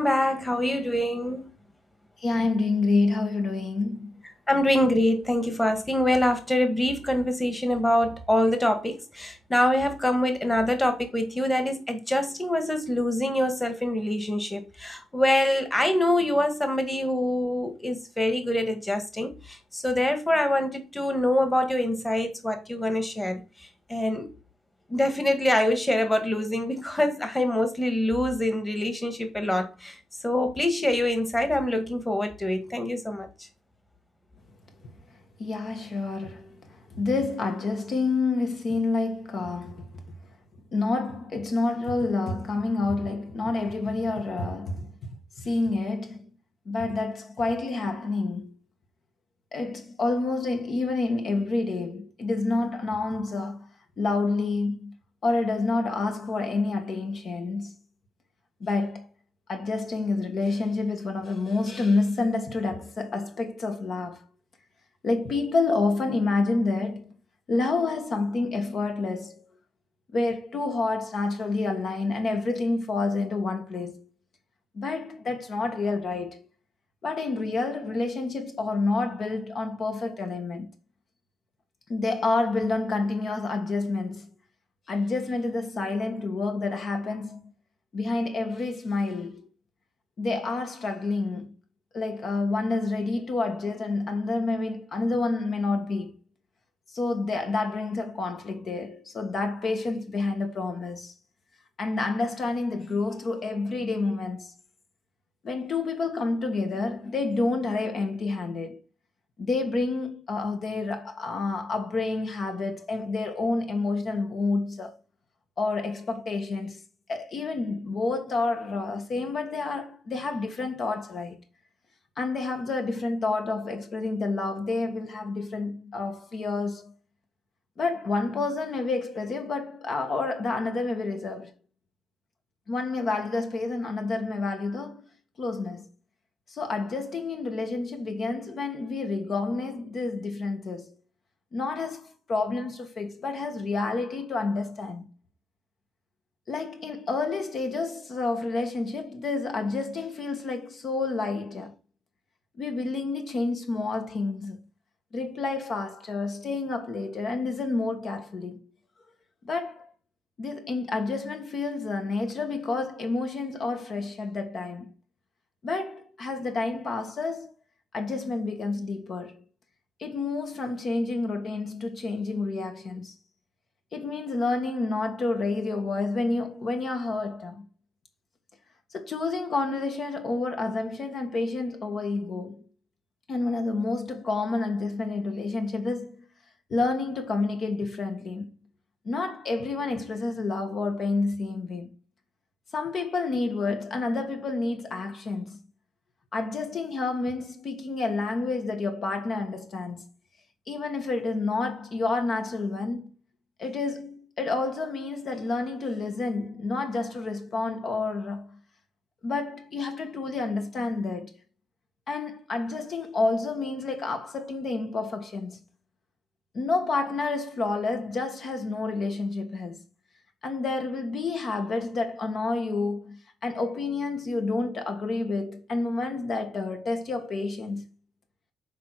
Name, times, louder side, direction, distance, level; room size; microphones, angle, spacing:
voice 1, 0.0-1.5 4.5-24.3 24.9-33.5, left 1 dB, 15° left, 1.9 m, -25 dB
voice 2, 2.2-4.1 34.8-40.0 40.7-45.1 45.4-46.2 46.7-48.5 49.5-53.7 54.0-54.9 55.2-57.7 58.6-59.1 59.5-64.2 65.0-67.1 67.5-69.4 70.1-74.0 74.7-76.5 77.0-80.7 81.9-84.3 84.9-87.5 87.9-89.4 90.2-91.5 91.9-96.1 96.9-101.1 101.8-104.5 105.4-108.8 109.4-114.9 115.6-116.8 117.1-121.4 122.2-126.9 127.8-131.5 132.7-135.0 135.4-135.9 136.5-140.9 141.5-145.1 146.5-151.7 152.6-154.6 155.1-158.6 159.4-159.9 160.4-164.9 165.6-167.5 167.9-169.4 170.0-173.2 173.9-177.7 178.9-182.6 183.3-186.3 186.7-188.5 189.1-191.9 192.7-195.6 196.3-200.0 200.7-203.1 203.6-208.6 209.2-211.3 212.1-215.6 216.5-219.8 220.4-227.9, left 3 dB, 50° left, 1.7 m, -29 dB
7.4 x 4.8 x 5.8 m
cardioid pair, 90°, 0 cm